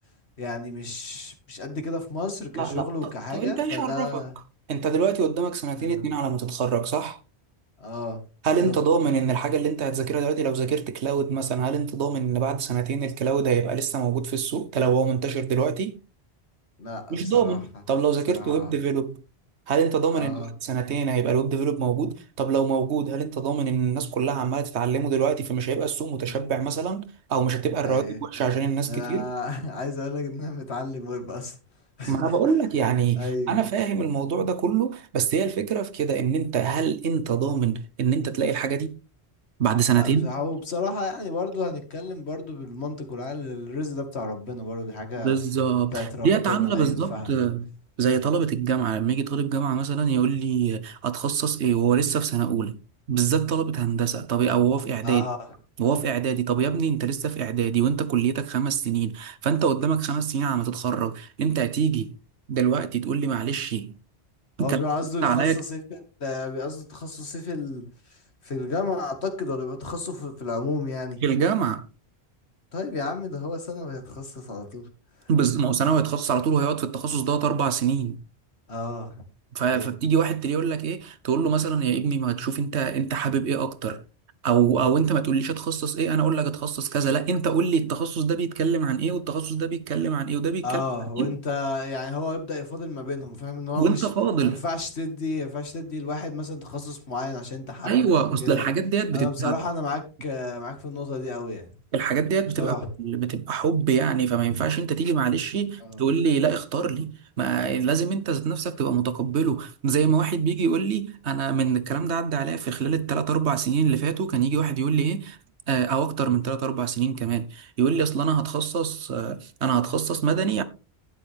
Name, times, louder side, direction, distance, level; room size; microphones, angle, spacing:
voice 1, 0.4-4.3 5.8-6.1 7.8-8.2 8.6-8.8 16.8-17.6 18.3-18.7 20.2-20.5 26.2-26.3 27.8-28.2 28.9-31.6 32.0-32.3 33.2-33.6 39.9-45.4 45.9-47.4 55.0-55.5 64.6-65.8 66.2-67.8 68.1-68.2 68.4-71.2 72.7-74.9 78.7-79.2 79.7-79.9 90.6-94.1 94.4-98.6 99.1-101.7 102.6-102.9 105.8-106.0 116.4-116.5, left 3 dB, 80° left, 2.2 m, -32 dB
voice 2, 2.5-2.9 3.3-4.2 4.7-7.2 8.4-16.0 17.1-19.2 19.7-29.3 32.1-39.0 39.6-40.3 45.2-47.7 48.0-52.8 53.1-55.3 55.8-62.1 62.5-63.9 64.6-64.8 65.2-65.6 71.2-71.8 75.3-78.2 79.5-84.0 84.4-90.8 91.2-91.4 93.8-94.6 97.8-99.6 101.9-115.4 115.7-120.6, right 7 dB, 90° right, 1.2 m, -24 dB
11.5 x 9.5 x 3.4 m
omnidirectional pair, 1.1 m